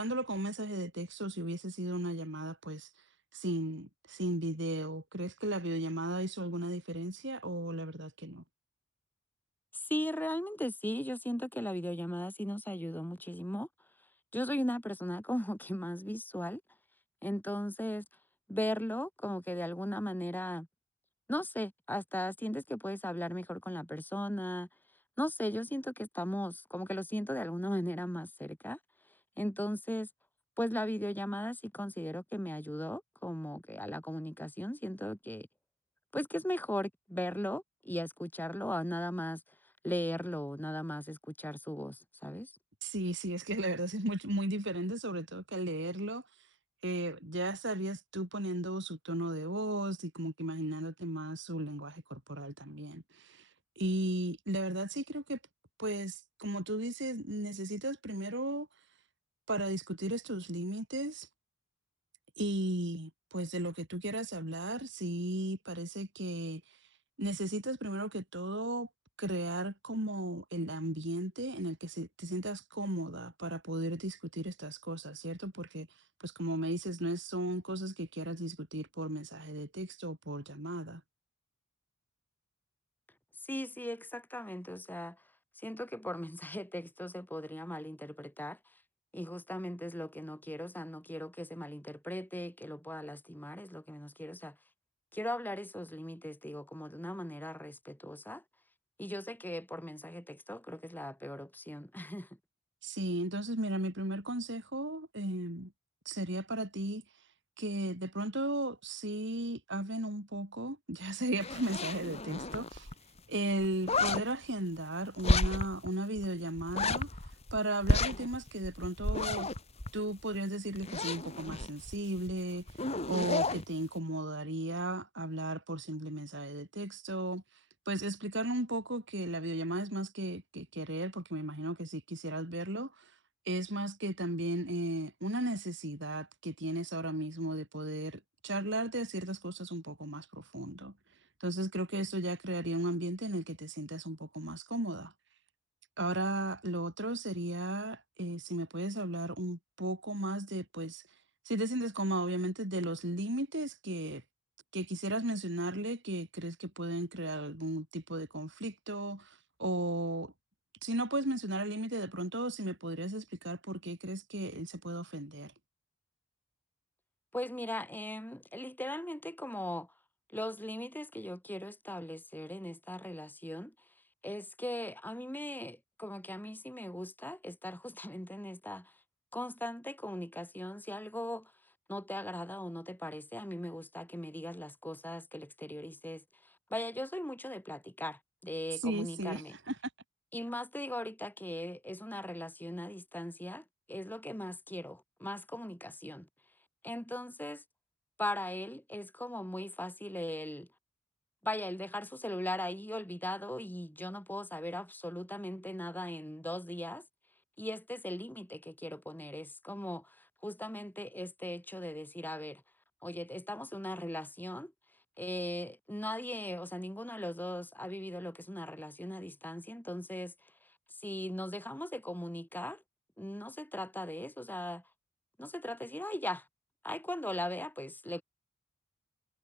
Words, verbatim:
Hablándolo con un mensaje de texto, si hubiese sido una llamada, pues, sin sin video, ¿crees que la videollamada hizo alguna diferencia o la verdad que no? Sí, realmente sí, yo siento que la videollamada sí nos ayudó muchísimo. Yo soy una persona como que más visual, entonces verlo como que de alguna manera, no sé, hasta sientes que puedes hablar mejor con la persona. No sé, yo siento que estamos, como que lo siento de alguna manera más cerca. Entonces, pues la videollamada sí considero que me ayudó como que a la comunicación. Siento que pues que es mejor verlo y escucharlo a nada más leerlo o nada más escuchar su voz, ¿sabes? Sí, sí, es que la verdad sí es mucho muy diferente, sobre todo que al leerlo, eh, ya estarías tú poniendo su tono de voz y como que imaginándote más su lenguaje corporal también. Y la verdad sí creo que, pues, como tú dices, necesitas primero para discutir estos límites y, pues, de lo que tú quieras hablar, sí parece que necesitas primero que todo crear como el ambiente en el que se te sientas cómoda para poder discutir estas cosas, ¿cierto? Porque, pues, como me dices, no es son cosas que quieras discutir por mensaje de texto o por llamada. Sí, sí, exactamente. O sea, siento que por mensaje de texto se podría malinterpretar y justamente es lo que no quiero. O sea, no quiero que se malinterprete, que lo pueda lastimar, es lo que menos quiero. O sea, quiero hablar esos límites, te digo, como de una manera respetuosa. Y yo sé que por mensaje de texto creo que es la peor opción. Sí, entonces mira, mi primer consejo em, sería para ti que de pronto sí hablen un poco, ya sería por mensaje de texto, el poder agendar una, una videollamada para hablar de temas que de pronto tú podrías decirle que son un poco más sensible o que te incomodaría hablar por simple mensaje de texto. Pues explicarle un poco que la videollamada es más que, que querer, porque me imagino que si quisieras verlo, es más que también eh, una necesidad que tienes ahora mismo de poder charlar de ciertas cosas un poco más profundo. Entonces creo que esto ya crearía un ambiente en el que te sientas un poco más cómoda. Ahora, lo otro sería, eh, si me puedes hablar un poco más de, pues, si te sientes cómoda, obviamente, de los límites que, que quisieras mencionarle, que crees que pueden crear algún tipo de conflicto, o si no puedes mencionar el límite, de pronto, si me podrías explicar por qué crees que él se puede ofender. Pues mira, em, literalmente como los límites que yo quiero establecer en esta relación es que a mí me, como que a mí sí me gusta estar justamente en esta constante comunicación. Si algo no te agrada o no te parece, a mí me gusta que me digas las cosas, que le exteriorices. Vaya, yo soy mucho de platicar, de Sí, sí. comunicarme. Y más te digo ahorita que es una relación a distancia, es lo que más quiero, más comunicación. Entonces, para él es como muy fácil el, vaya, el dejar su celular ahí olvidado y yo no puedo saber absolutamente nada en dos días. Y este es el límite que quiero poner, es como justamente este hecho de decir, a ver, oye, estamos en una relación, eh, nadie, o sea, ninguno de los dos ha vivido lo que es una relación a distancia, entonces, si nos dejamos de comunicar, no se trata de eso, o sea, no se trata de decir: "Ay, ya, ay, cuando la vea, pues, le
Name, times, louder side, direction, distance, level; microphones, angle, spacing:
voice 1, 0.0-2.9 3.3-8.4 42.8-46.2 46.8-53.5 53.8-55.4 55.8-58.7 59.5-61.3 62.4-66.6 67.2-68.9 69.2-75.9 76.2-81.0 102.8-105.7 106.0-107.0 107.6-112.9 113.3-117.1 117.5-119.5 119.9-122.6 123.1-127.4 127.9-132.9 133.5-140.9 141.4-145.1 146.0-151.0 151.4-154.2 154.7-160.3 160.8-165.5 188.8-189.8, right 1 dB, 55° right, 6.6 m, -35 dB
voice 2, 9.7-13.7 14.3-16.6 17.2-18.0 18.5-20.7 21.3-24.7 25.2-28.8 29.4-30.1 30.6-35.5 36.1-39.4 39.8-42.6 83.4-85.2 85.6-88.6 89.1-94.6 95.1-98.4 99.0-102.3 167.3-169.9 170.3-173.7 174.2-178.9 179.3-181.5 181.9-189.6 190.3-196.3 196.8-197.6 198.2-200.7 201.4-207.0 207.6-212.6 213.0-214.7 215.2-220.3 220.9-222.8 223.2-224.8 225.4-226.4 226.8-228.2, left 1 dB, 10° left, 4.9 m, -38 dB
sound 1, 111.4-112.9 113.2-113.3 113.5-114.2 115.2-115.9 116.2-116.3 116.6-117.6 117.8-120.4 120.8-122.3 122.6-123.6, left 2 dB, 30° left, 4.5 m, -32 dB
head